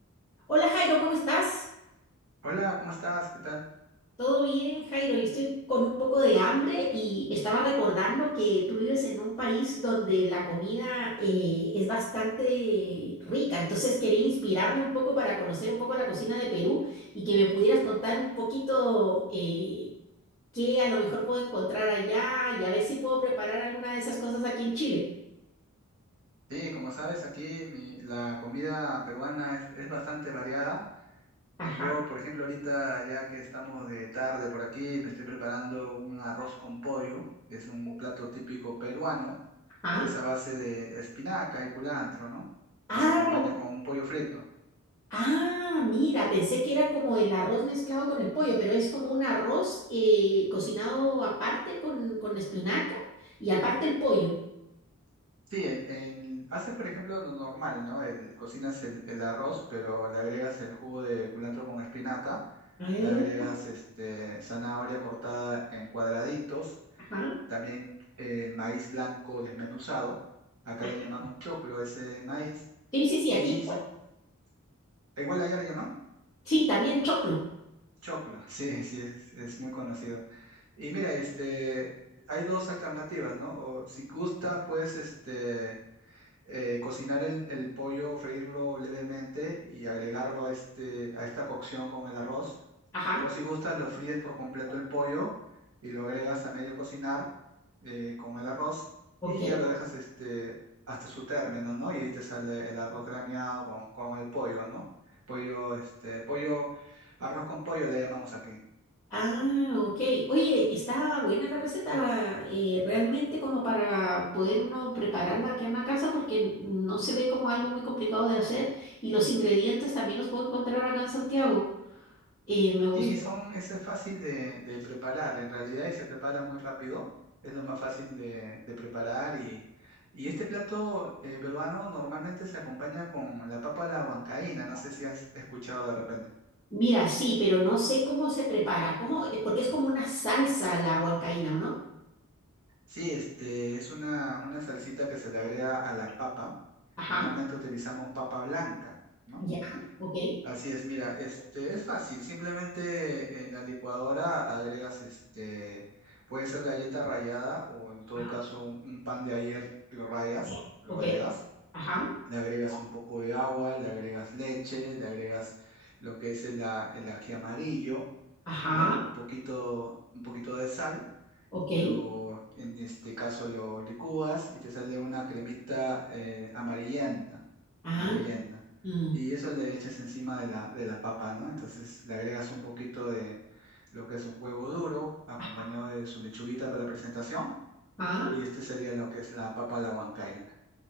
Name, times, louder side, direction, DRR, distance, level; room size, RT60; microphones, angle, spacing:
voice 1, 0.5-1.6 4.2-19.9 20.5-25.1 31.6-31.9 39.8-40.1 42.9-43.4 45.1-53.0 53.4-54.3 62.8-63.2 67.1-67.3 72.9-73.8 76.4-77.4 92.9-93.2 99.2-99.5 109.1-121.6 122.5-123.0 136.7-141.8 147.0-147.3 149.4-150.4 158.2-158.3 160.5-160.6 160.9-161.1 161.7-162.1 168.5-169.0 171.5-172.0 177.8-178.2 178.8-179.2 185.4-185.5 188.0-188.4, right 1 dB, 15° left, -12 dB, 0.8 m, -28 dB
voice 2, 2.4-3.6 26.5-30.9 31.6-37.2 37.5-39.4 40.0-42.5 42.9-44.4 55.5-62.4 63.0-67.1 67.5-67.8 68.2-70.2 70.6-72.6 73.3-73.7 75.2-75.9 78.0-81.9 82.3-85.8 86.1-92.5 93.2-95.3 95.8-97.2 97.8-98.8 99.2-100.5 100.9-104.8 105.3-108.6 122.9-127.0 127.4-136.3 142.9-146.5 147.1-148.9 149.3-149.4 150.4-160.5 160.8-161.3 162.3-168.0 168.7-171.0 171.7-177.4 177.9-178.6 179.1-187.5 188.3-190.4, right 1 dB, 75° right, -5 dB, 1.2 m, -35 dB
2.7 x 2.4 x 3.1 m, 0.84 s
head